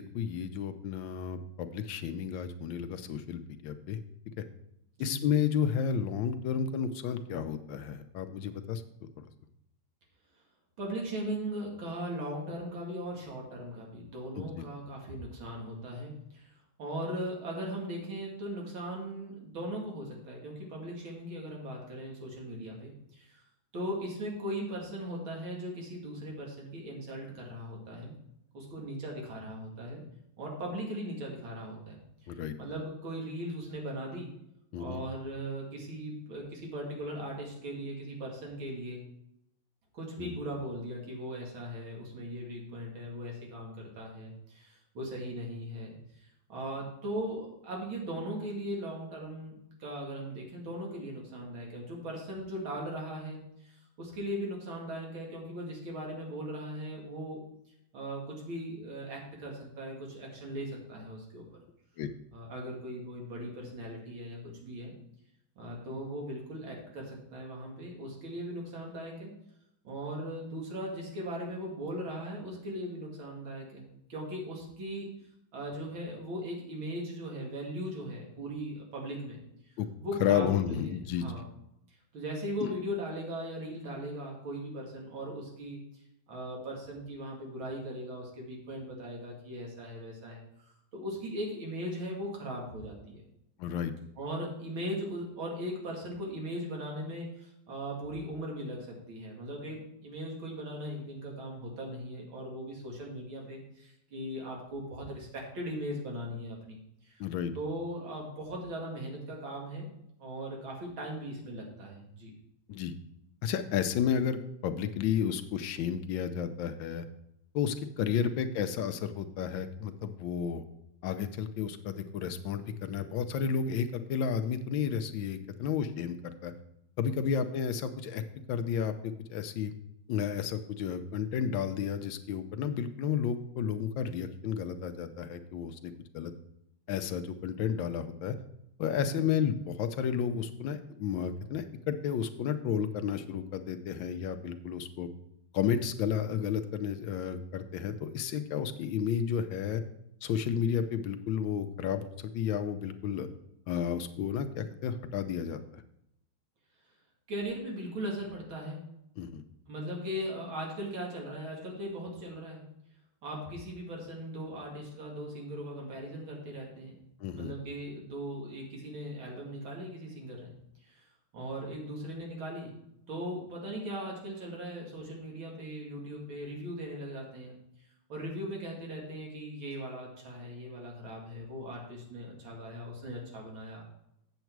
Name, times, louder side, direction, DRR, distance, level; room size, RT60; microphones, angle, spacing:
voice 1, 0.0-4.0 4.4-4.5 5.0-9.2 14.4-14.7 32.3-32.5 34.7-35.0 40.2-40.3 62.0-62.1 79.8-79.9 80.2-81.3 82.6-82.7 93.6-93.9 107.2-107.5 112.7-112.9 113.4-117.0 117.5-120.6 121.0-126.2 126.4-126.5 127.0-128.2 128.5-129.7 130.1-136.3 136.9-138.4 138.8-145.1 145.5-149.8 150.2-153.3 153.7-155.8 159.2-159.4 167.2-167.5, left 8 dB, 80° left, 9 dB, 1.3 m, -32 dB
voice 2, 10.8-16.5 16.8-23.4 23.7-28.1 28.5-30.0 30.4-32.0 32.6-34.3 34.8-39.0 39.9-49.5 49.8-57.4 57.9-61.5 62.3-64.9 65.6-69.3 69.8-73.8 74.1-75.1 75.5-79.4 80.0-81.5 82.1-85.8 86.3-93.2 94.2-107.2 107.5-109.9 110.2-112.3 118.1-118.2 127.3-127.4 139.0-139.2 157.3-158.8 159.7-162.6 163.2-167.0 167.4-170.5 170.8-171.0 171.3-172.7 173.1-177.6 178.1-183.9, equal, 75° right, -1 dB, 2.9 m, -39 dB
8.1 x 7.3 x 4.6 m, 0.79 s
omnidirectional pair, 2.2 m